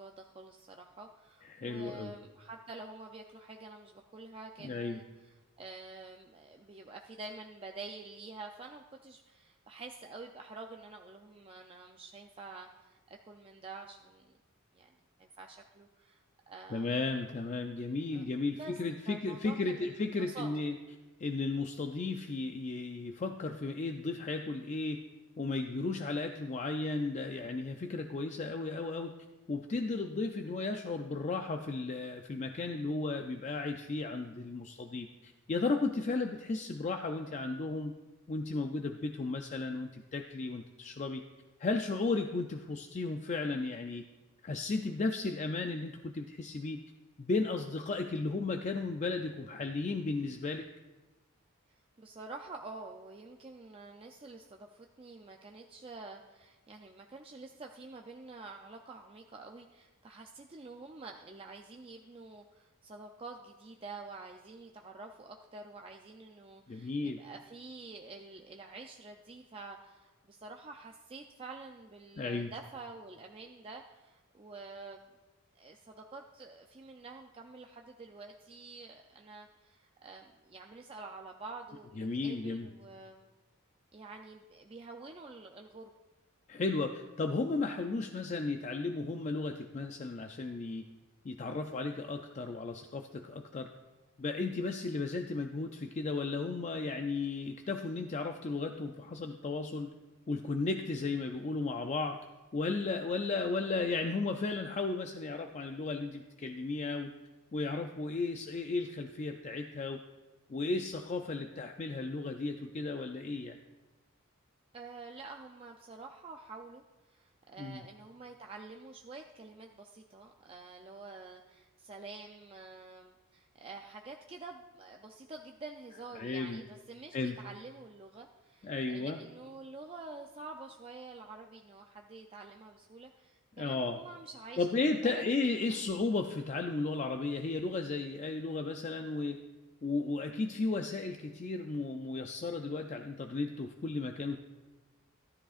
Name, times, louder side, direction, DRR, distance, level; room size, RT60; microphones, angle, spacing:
voice 1, 0.0-14.4 14.7-17.0 18.1-18.8 19.1-19.9 20.2-20.6 52.0-75.0 75.6-83.3 83.9-85.9 114.7-135.2 135.7-135.8, right 3 dB, 25° right, 2 dB, 0.4 m, -48 dB
voice 2, 1.4-2.1 4.6-5.0 16.7-20.7 21.2-25.0 25.4-29.1 29.5-38.0 38.3-41.2 41.6-44.0 44.4-46.8 47.2-50.6 66.7-67.2 72.2-72.5 82.0-82.7 86.5-90.8 91.2-93.7 94.2-99.9 100.3-102.2 102.5-107.1 107.5-110.0 110.5-113.6 117.6-117.8 126.2-126.6 127.1-127.3 128.6-129.2 133.6-134.0 134.6-139.4 139.8-144.4, left 3 dB, 35° left, 5 dB, 0.4 m, -34 dB
14.5 x 12.5 x 2.5 m, 1.2 s
head